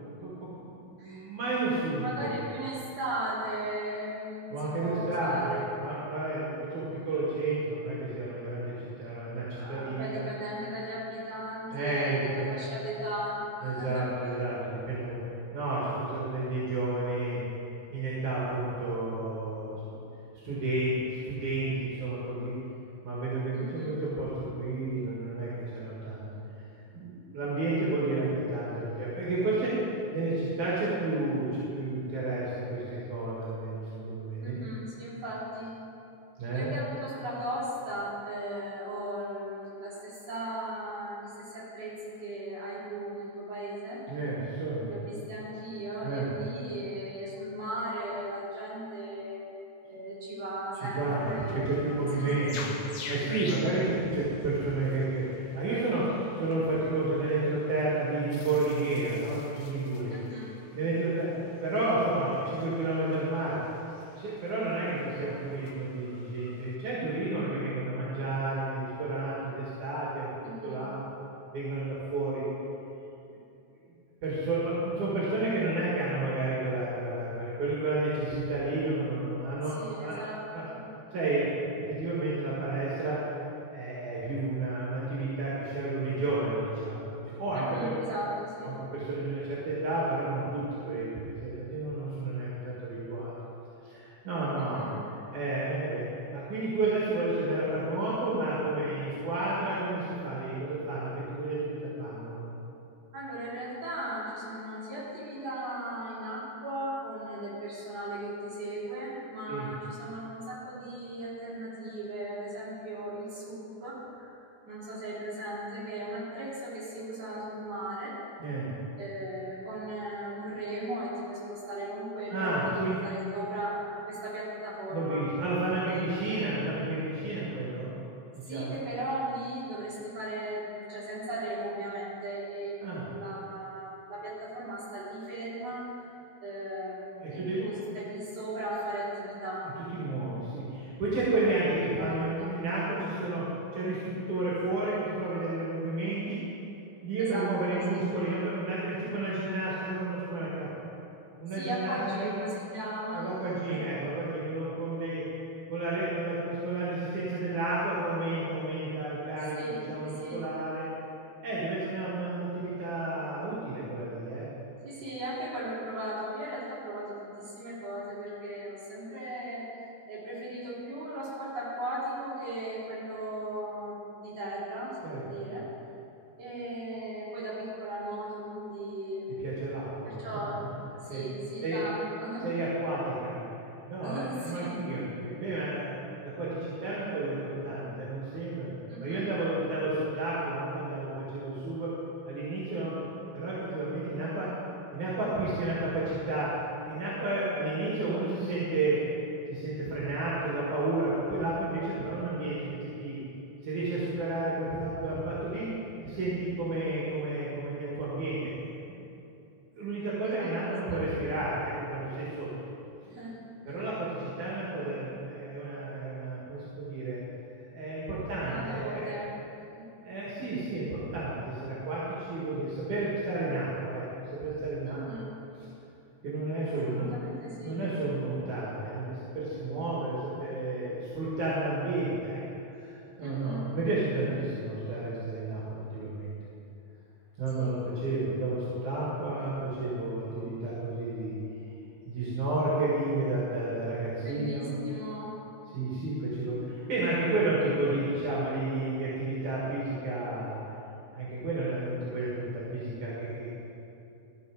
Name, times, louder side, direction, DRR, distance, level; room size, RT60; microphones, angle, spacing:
voice 1, 0.2-2.3 4.5-10.2 11.7-12.6 13.6-15.2 15.5-17.4 17.9-20.0 20.3-22.5 23.0-26.3 26.9-29.7 30.1-34.7 36.4-36.7 44.1-44.9 46.0-46.3 50.8-52.7 53.1-60.1 60.7-61.3 61.6-63.6 64.2-70.3 70.6-71.0 71.5-72.4 73.3-73.4 74.2-80.2 80.5-80.6 81.1-81.5 81.9-83.2 83.7-88.0 88.6-93.3 93.8-94.8 95.3-102.4 109.5-109.7 118.4-118.7 122.3-123.0 124.9-127.9 128.5-128.8 132.8-133.0 137.2-137.6 139.9-146.4 147.0-150.7 151.4-152.3 153.1-155.3 155.7-160.9 161.4-164.5 175.0-175.5 179.4-180.2 181.1-181.2 181.6-181.9 182.4-183.4 183.8-185.9 186.2-188.7 189.0-191.9 192.3-192.9 193.3-194.5 194.9-196.5 196.8-199.0 199.5-203.2 203.6-205.7 206.0-208.4 208.9-209.0 209.7-212.5 213.7-217.2 217.7-219.2 220.0-224.0 224.3-225.0 225.6-225.7 226.2-227.1 227.6-232.4 232.7-235.6 235.9-236.3 237.4-241.3 242.1-244.7 245.7-250.6 251.1-253.6, right 2 dB, 80° right, -7 dB, 3.3 m, -31 dB
voice 2, 1.9-5.7 9.5-14.4 23.5-23.9 34.4-35.7 36.5-44.0 44.9-49.4 49.9-51.9 52.1-52.3 52.6-52.7 60.1-60.5 70.4-70.8 79.8-80.4 80.7-80.9 87.5-88.7 94.6-94.9 103.1-114.3 114.7-118.1 119.0-125.2 125.8-126.2 128.4-136.1 136.4-139.9 142.0-142.5 147.2-148.1 151.5-153.8 159.4-160.4 164.8-169.6 170.1-175.6 176.4-179.3 180.1-180.7 181.0-182.5 184.0-184.8 188.9-189.2 210.4-210.5 210.9-211.0 213.0-213.3 218.4-219.3 219.8-219.9 224.9-225.3 226.9-227.9 233.2-233.6 237.5-237.8 244.2-245.3, right 1 dB, 60° right, -8 dB, 4.0 m, -37 dB
sound 1, 50.8-66.8, left 4 dB, 65° left, 1.5 m, -47 dB
13.5 x 6.9 x 4.9 m, 2.7 s
omnidirectional pair, 3.4 m